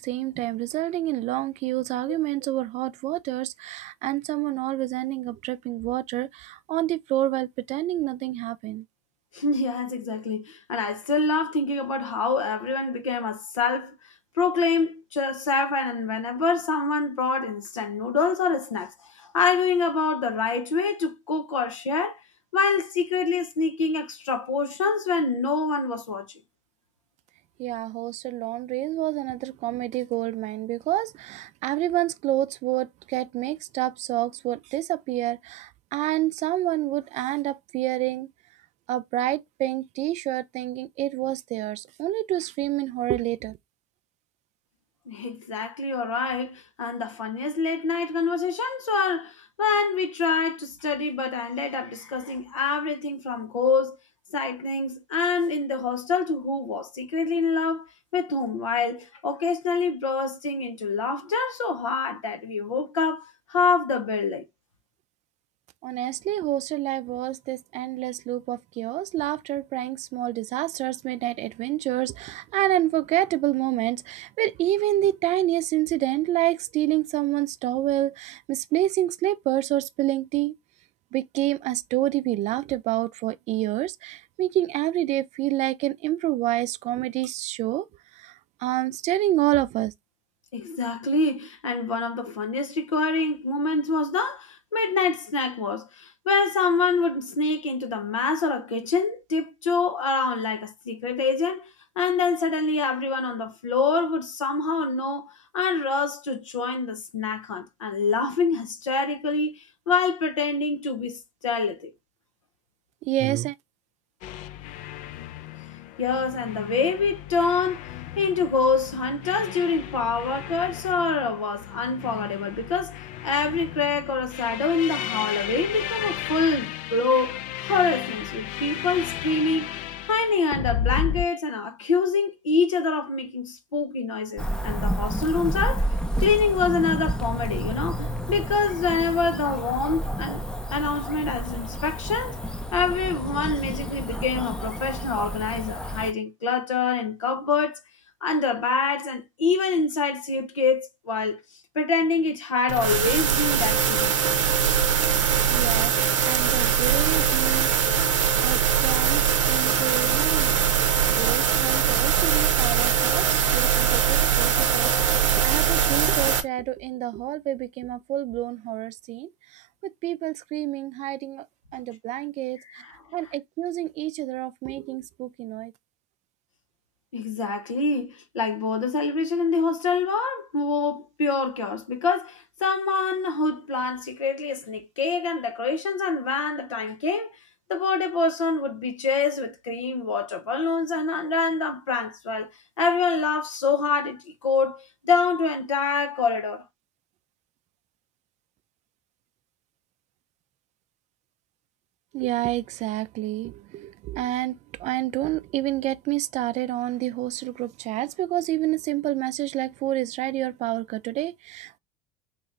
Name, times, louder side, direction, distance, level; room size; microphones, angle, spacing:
voice 1, 0.0-8.8 27.6-38.3 38.9-43.6 65.8-80.5 81.1-87.9 88.2-88.3 88.6-89.9 113.1-113.5 155.5-155.9 156.2-157.7 158.4-159.2 159.5-160.5 161.1-164.9 165.4-169.3 170.0-171.5 171.7-172.8 173.1-175.7 202.1-211.8, right 15 dB, 45° right, 0.4 m, -28 dB
voice 2, 9.3-14.0 14.4-22.2 22.5-26.3 45.1-53.9 54.3-57.8 58.1-64.4 90.5-111.9 116.0-117.9 118.2-129.8 130.1-135.9 136.2-140.4 140.7-142.4 142.7-147.8 148.2-151.4 151.7-154.1 172.6-173.3 177.1-187.3 187.7-192.5 192.8-196.6, left 4 dB, 85° left, 0.7 m, -26 dB
sound 1, 114.2-131.3, left 11 dB, 55° left, 0.4 m, -34 dB
Cricket / Motor vehicle (road), 134.4-146.1, equal, 5° left, 0.5 m, -30 dB
sound 2, 152.7-166.4, right 8 dB, 85° right, 0.6 m, -22 dB
3.0 x 2.9 x 3.7 m
hypercardioid pair, 70°, 16 cm